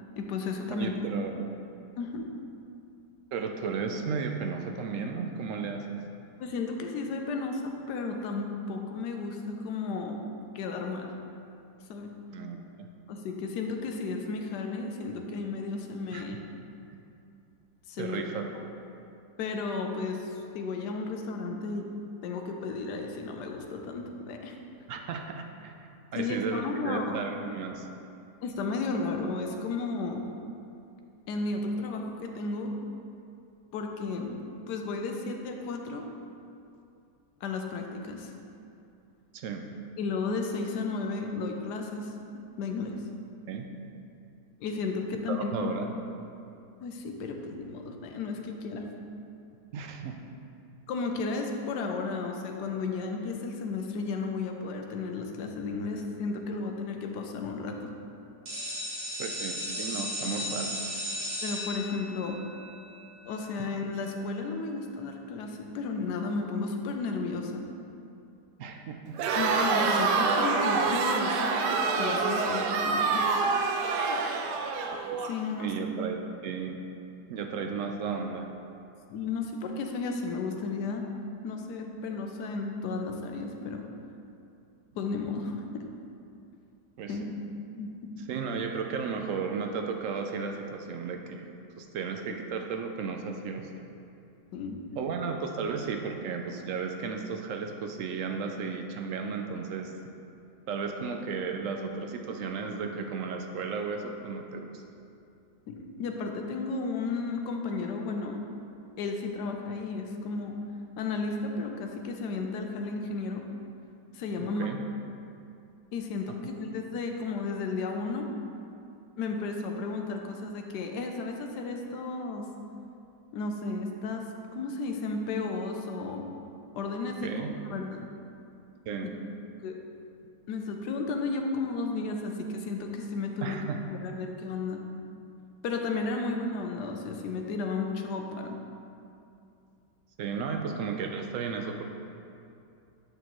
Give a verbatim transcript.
Y pues eso Oye, también. pero, Ujú. pero tú eres medio penosa también, ¿no? ¿Cómo le haces? Pues siento que sí soy penosa, pero tampoco me gusta como quedar mal, ¿sabes? Ah, Así que siento que sí es mi jale, siento que ahí medio se me, se te me, rifas. pero pues si voy a un restaurante y tengo que pedir ahí si no me gusta tanto. Eh. Ahí Sí, sí está se los puedes medio, dar más. está medio raro, es como en mi otro trabajo que tengo, porque pues voy de siete a cuatro a las prácticas Sí. y luego de seis a nueve doy clases de inglés. ¿Eh? Y siento que también, Trabajadora. pues sí, pero pues de modo, eh, no es que quiera. Como quiera es por ahora, o sea, cuando ya empiece el semestre ya no voy a poder tener las clases de inglés, siento que lo voy a tener que pausar un rato. Pues sí, sí, no, está mortal. Pero por ejemplo, o sea, en la escuela no me gusta dar clase, pero nada, me pongo súper nerviosa. Literalmente siempre que clases fuera. Sí, no Y sé. ya traes, eh, ya traes más la onda. Y no sé por qué soy así, me gustaría no ser penosa en todas las áreas, pero pues ni modo. Pues sí. Sí, no, yo creo que a lo mejor no te ha tocado así la situación de que pues tienes que quitarte lo que no es así o sí. Sí, O bueno, pues tal vez sí, porque pues ya ves que en estos jales pues sí andas ahí chambeando, entonces tal vez como que las otras situaciones de que como en la escuela o eso pues no te gusta. sí. Y aparte tengo un compañero, bueno, él sí trabaja ahí, es como analista, pero casi que se avienta el jale ingeniero, se llama Ok. Mau. Y siento que Ajá. él desde, como desde el día uno, me empezó a preguntar cosas de que, eh, ¿sabes hacer estos, no sé, estas, ¿cómo se dicen? P Os o órdenes Ok. de compra, ¿verdad? Sí. Que me estás preguntando llevo como dos días, así que siento que sí me tuve que poner a ver qué onda. Pero también era muy buena onda, o sea, sí me tiraba mucho paro. Sí, no, y pues como que no está bien eso,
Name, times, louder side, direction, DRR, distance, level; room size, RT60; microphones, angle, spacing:
voice 1, 0.2-1.0 2.0-2.2 6.4-10.1 10.5-11.1 11.9-12.1 13.1-16.4 17.9-18.3 19.4-21.9 22.2-24.6 26.1-27.2 28.4-30.2 31.3-32.7 33.7-34.4 34.7-36.0 37.4-38.3 40.0-42.1 42.6-42.9 44.6-45.7 46.8-48.9 50.9-57.9 61.4-62.4 63.3-67.6 69.3-73.5 75.1-75.7 79.1-81.0 81.4-83.8 85.0-85.8 87.1-87.2 87.8-87.9 94.5-94.8 105.7-108.4 109.0-110.6 111.0-113.5 114.1-114.7 115.9-118.3 119.2-122.5 123.3-124.3 124.5-126.2 126.7-128.1 129.6-129.8 130.5-133.6 133.8-134.8 135.6-138.6, left 4 dB, 80° left, 3 dB, 1.2 m, -33 dB
voice 2, 0.7-1.4 3.3-5.9 12.3-12.9 16.1-16.2 18.0-18.5 24.9-25.7 26.1-27.9 39.3-39.7 43.5-43.7 45.3-45.9 49.7-50.3 59.2-60.7 68.6-69.2 69.6-69.7 75.6-76.8 77.3-78.5 87.0-87.2 88.3-91.5 91.8-93.8 95.0-99.9 100.7-104.8 114.4-114.8 127.2-127.5 128.9-129.1 133.4-133.8 140.2-141.8, right 5 dB, 70° right, 4 dB, 0.7 m, -34 dB
sound 1, 58.5-64.1, left 1 dB, 50° right, 1.8 m, -36 dB
Crowd, 69.1-75.3, right 4 dB, 85° right, 1.2 m, -26 dB
8.1 x 6.2 x 3.0 m, 2.6 s
omnidirectional pair, 1.8 m